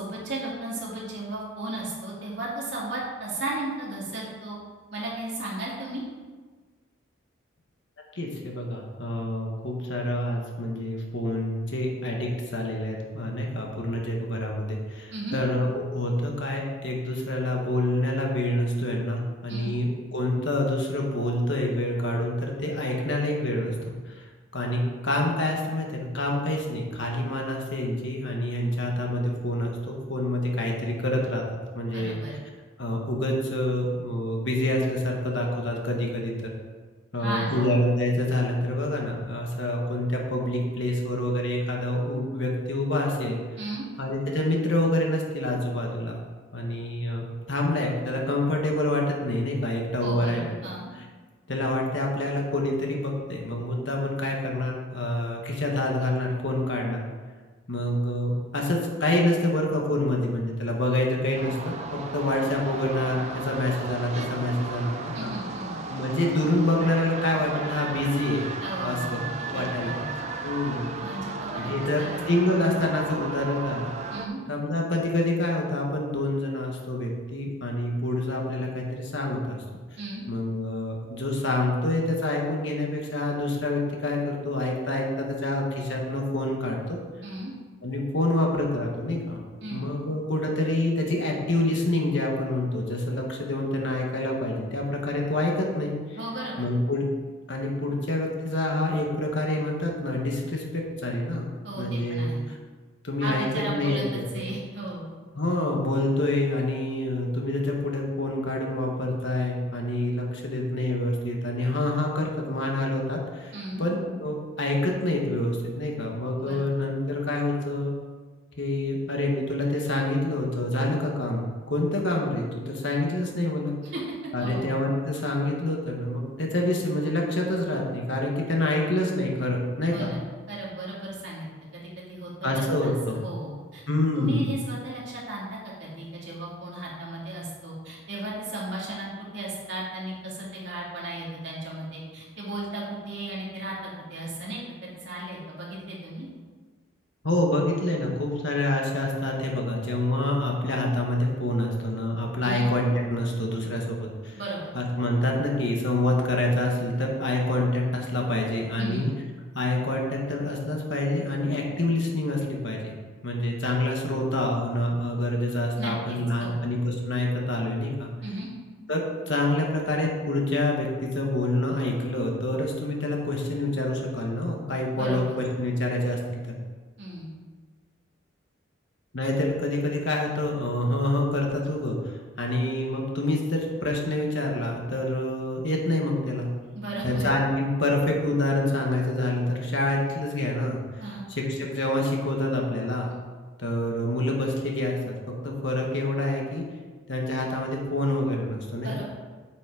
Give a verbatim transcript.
सोबतच्या लोकांसोबत जेव्हा फोन असतो, तेव्हा तो संवाद कसा नेमका घसरतो? मला काही सांगाल तुम्ही? नक्कीच. हे बघा अ, खूप सारा आज म्हणजे फोनचे ॲडिक्ट झालेले आहेत अ, नाही का पूर्ण जगभरामध्ये. हं, हं. तर अ, होतं काय एक दुसऱ्याला बोलण्याला वेळ नसतो यांना आणि कोणतं दुसरं बोलतंय वेळ काढून तर ते ऐकण्यालाही वेळ नसतो. आणि काम काय असतं माहिती आहे का? काम काहीच नाही. खाली मान असते यांची आणि ह्यांच्या हातामध्ये फोन असतो. फोनमध्ये काहीतरी करत राहतात. म्हणजे बरोबर. अ, उगाच अ, बिझी असल्यासारखं दाखवतात कधी-कधी तर. अ, हां ना. उदाहरण द्यायचं झालं तर बघा ना, असं कोणत्या पब्लिक प्लेसवर वगैरे एखादा उ व्यक्ती उभा असेल हं. आणि त्याचे मित्र वगैरे नसतील आजूबाजूला आणि अ, थांबलाय, त्याला कम्फर्टेबल वाटत नाही, नाही का, एकटा हो, उभा हो. राहिलेला. हां. त्याला वाटते आपल्याला कोणीतरी बघतंय. मग मुद्दामून काय करणार, अ, खिशात हात घालणार, फोन काढणार. मग अ, असंच काही नसतं बरं का फोनमध्ये म्हणजे त्याला बघायचं काही नसतं. फक्त WhatsApp उघडणार, ह्याचा मेसेज आला, त्याचा मेसेज आला. हं, हं. म्हणजे दुरून बघणाऱ्याला काय वाटेल, हा बिझी आहे, असं हो, वाटायला बरोबर. पाहिजे. हं. म्हणजे बघा ना, हे जर खरंच. सिंगल असतानाचं उदाहरण झालं. हं. समजा कधी-कधी काय होतं, आपण दोन जण असतो व्यक्ती आणि पुढचा आपल्याला काहीतरी सांगत असतो. हं. मग अ, जो सांगतोय त्याचं ऐकून घेण्यापेक्षा हा दुसरा व्यक्ती काय करतो, ऐकता-ऐकता त्याच्या खिशातनं फोन काढतो हं. आणि फोन वापरत राहतो, नाही का. हं. मग अ, कुठेतरी त्याची ॲक्टिव्ह लिसनिंग जे आपण म्हणतो, जसं लक्ष देऊन त्यांना ऐकायला पाहिजे, त्या प्रकारे तो ऐकत नाही. हो, बरोबर. मग पुढ आणि पुढच्या व्यक्तीचा हा एक प्रकारे म्हणतात ना, डिसरिस्पेक्ट झाली ना. हो, ते पण म्हणजे आहे. तुम्ही हा बिचारा ऐकत नाही. बोलतच आहे. हो. हां, बोलतोय आणि अ, तुम्ही त्याच्यापुढे फोन काढून वापरताय आणि लक्ष देत नाही व्यवस्थित आणि हां, हां करतात, मान हलवतात, हं. पण अ, ऐकत नाहीत व्यवस्थित नाही का. मग अ, बरोबर. नंतर काय होतं, की "अरे, मी तुला ते सांगितलं होतं, झालं का काम?" "कोणतं काम रे? तू तर सांगितलंच नाही मला." "अरे, हो. तेव्हा तिथं सांगितलं होतं ना." मग त्याचा विषय म्हणजे लक्षातच राहत नाही, कारण की त्यानं ऐकलंच नाही खरं, नाही हो का? ना. खरं बरोबर सांगितलं. कधी-कधी होतं बरं असं का असं. होतं. हो. मग तुम्ही हं. हे स्वतः लक्षात आणता का कधी, का जेव्हा फोन हातामध्ये असतो, तेव्हा ते संभाषणात कुठे असतात आणि कसं ते गहाळपणा येतो त्यांच्यामध्ये? ते बोलता कुठे आणि ते राहता कुठे असं नाही का? कधी झालंय का? बघितलंय तुम्ही? हो, बघितलंय ना, खूप साऱ्या अशा असतात. हे बघा, जेव्हा आपल्या हातामध्ये फोन असतो ना, आपला आय हं. कॉन्टॅक्ट नसतो दुसऱ्यासोबत. बरोबर. असं म्हणतात ना, की संवाद करायचा असेल तर आय कॉन्टॅक्ट असला पाहिजे आणि हं. आय कॉन्टॅक्ट तर असलाच पाहिजे आणि ॲक्टिव्ह लिसनिंग असली पाहिजे. म्हणजे चांगला श्रोता होणं अ, गरजेचं असतं. आपण नक्कीच. हो. लहानपणीपासून ऐकत आलोय, नाही का? हं, तर चांगल्या प्रकारे पुढच्या व्यक्तीचं बोलणं ऐकलं, तरच तुम्ही त्याला क्वेश्चन विचारू शकाल ना हो, काही फॉलोअप बरोबर. क्वेश्चन विचारायचे असतील तर. हं. नाहीतर कधी-कधी काय होतं, अ, हं, हं करतात उगं आणि मग तुम्हीच जर प्रश्न विचारला तर अ, येत नाही मग त्याला. ह्याचं बरोबर. आणखीन परफेक्ट उदाहरण सांगायचं झालं तर शाळेतलंच घ्या ना. हां. शिक्षक जेव्हा शिकवतात आपल्याला, तर मुलं बसलेली असतात. फक्त फरक एवढा आहे की त्यांच्या हातामध्ये फोन वगैरे नसतो, नाही का? बरोबर.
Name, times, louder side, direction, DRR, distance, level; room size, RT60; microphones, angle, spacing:
voice 1, 0.0-4.6 4.9-6.0 15.1-15.4 19.5-19.8 31.9-32.3 37.2-37.7 43.6-43.9 50.0-50.9 65.1-65.8 68.6-70.1 71.0-71.7 72.0-72.2 74.1-74.4 80.0-80.3 87.2-87.5 89.6-89.8 96.1-96.7 101.6-102.4 103.2-105.1 113.5-113.9 116.4-116.8 123.9-124.0 124.4-124.7 129.9-131.5 131.7-133.8 134.1-139.1 139.3-146.3 152.4-152.7 154.4-154.7 158.8-159.1 165.8-166.6 168.2-168.5 174.9-175.4 177.0-177.3 186.7-187.3 191.0-191.2 193.1-193.2 198.8-199.0, right 1 dB, 60° right, -5 dB, 2.5 m, -35 dB
voice 2, 8.1-24.2 24.5-31.4 31.7-32.2 32.8-36.3 37.1-43.4 44.0-46.2 46.5-50.5 51.5-57.0 57.7-61.7 62.1-65.3 65.9-68.5 68.8-69.2 69.5-70.1 70.4-70.9 71.5-73.9 74.5-79.8 80.3-87.0 87.8-89.4 89.7-96.2 96.6-97.0 97.5-101.5 101.8-102.3 103.0-104.0 104.3-104.5 105.3-117.9 118.6-123.7 124.3-130.1 132.4-133.2 133.9-134.6 147.2-154.4 154.7-159.1 159.5-162.9 163.2-168.1 168.9-176.4 179.1-186.5 187.0-191.0 191.3-193.1 193.6-196.6 197.1-199.0, left 1 dB, 65° left, 0 dB, 1.5 m, -27 dB
sound 1, 61.3-74.3, right 3 dB, 35° right, 0.5 m, -35 dB
8.2 x 6.3 x 4.9 m, 1.4 s
head